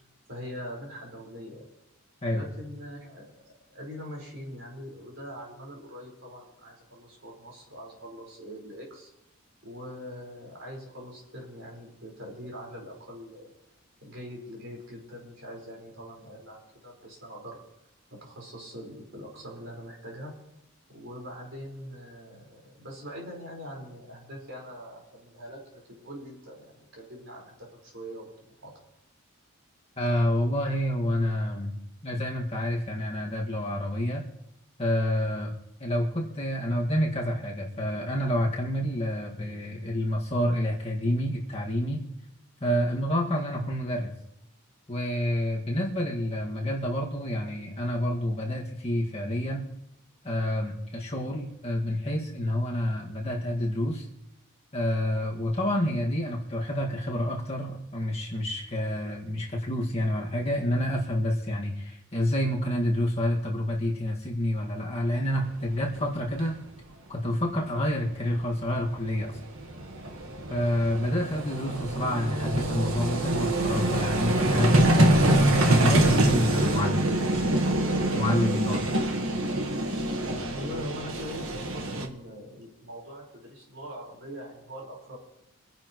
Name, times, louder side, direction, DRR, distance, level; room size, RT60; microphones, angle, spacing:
voice 1, 0.3-1.7 2.3-3.2 3.7-9.1 9.6-13.5 14.0-17.6 18.2-20.3 20.9-28.7 78.7-79.0 80.5-85.2, equal, 55° right, -2 dB, 4.8 m, -42 dB
voice 2, 30.0-31.7 32.0-34.3 34.8-42.0 42.6-44.1 44.9-49.7 50.2-54.1 54.7-66.6 67.1-69.4 70.5-77.2 78.1-78.8, left 1 dB, 30° left, -2 dB, 1.9 m, -28 dB
Vehicle, 65.9-66.0 66.2-66.4 68.4-68.5 68.7-82.1, right 1 dB, 70° right, 1.5 m, -25 dB
25.5 x 10.5 x 3.1 m, 0.85 s
head